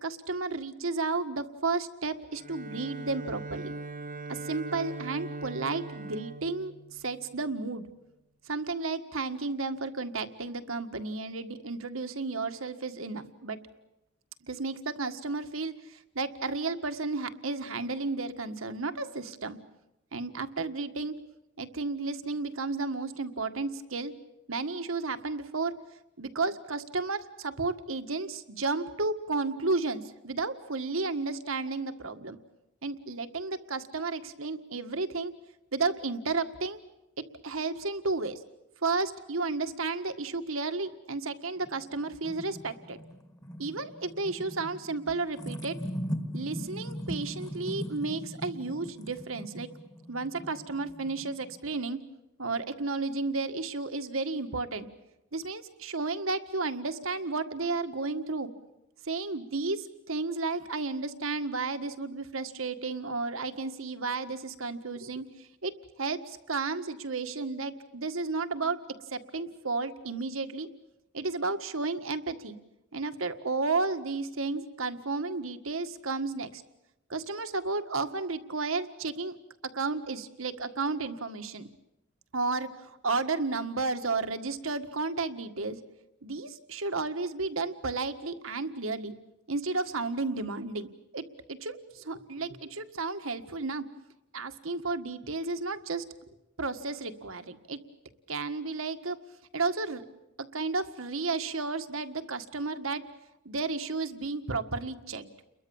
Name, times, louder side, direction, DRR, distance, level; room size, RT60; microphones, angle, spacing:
voice 1, 0.0-3.7 4.3-7.9 8.5-13.6 14.4-19.6 20.1-21.2 21.6-24.1 24.5-25.7 26.2-32.4 32.8-35.3 35.7-36.8 37.2-38.4 38.8-43.0 43.6-45.8 46.3-49.7 50.1-52.0 52.4-54.9 55.3-58.5 59.0-65.7 66.0-68.8 69.1-70.7 71.1-72.6 72.9-76.6 77.1-79.3 79.7-81.7 82.3-85.8 86.2-89.1 89.5-93.8 94.3-96.0 96.6-97.8 98.3-99.2 99.5-100.0 100.4-103.0 103.5-105.3, right 3 dB, 80° right, 8 dB, 1.8 m, -32 dB
Bowed string instrument, 2.3-7.5, right 3 dB, 45° right, 1.3 m, -41 dB
sound 1, 41.6-51.7, equal, 15° left, 1.9 m, -40 dB
30.0 x 22.5 x 7.2 m, 0.92 s
head